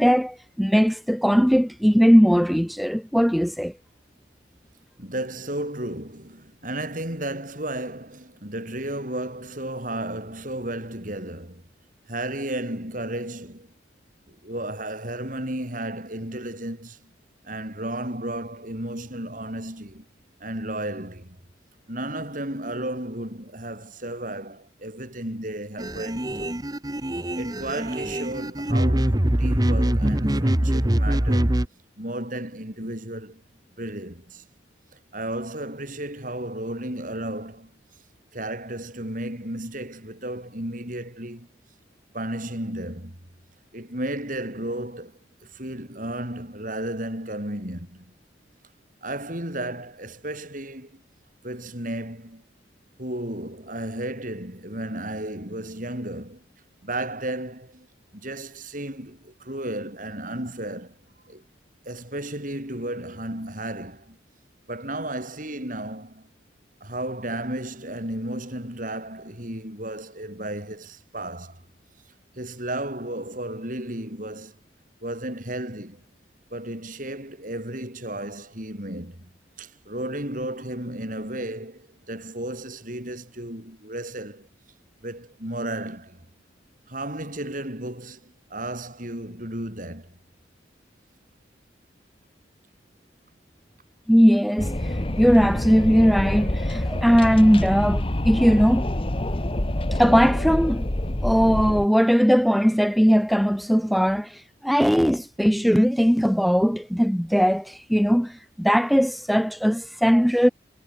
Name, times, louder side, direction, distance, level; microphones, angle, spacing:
voice 1, 0.0-3.7 94.1-98.9 99.9-100.9 101.2-110.5, equal, ahead, 1.9 m, -19 dB
voice 2, 5.0-11.6 12.1-13.7 14.3-17.1 17.4-20.1 20.4-21.4 21.9-26.6 27.3-31.6 32.0-33.4 33.8-34.4 35.1-37.7 38.3-41.5 42.1-43.2 43.7-48.1 49.0-51.0 51.4-52.4 53.0-56.4 56.8-57.9 58.1-61.0 61.2-61.4 61.8-64.2 64.7-66.3 66.8-71.6 72.4-74.5 75.0-76.0 76.5-79.3 79.6-84.5 85.0-86.2 86.9-90.2, right 1 dB, 45° right, 8.0 m, -33 dB
sound 1, 25.8-31.7, right 1 dB, 20° right, 1.2 m, -23 dB
Wind, 94.6-101.9, left 1 dB, 30° left, 1.3 m, -26 dB
head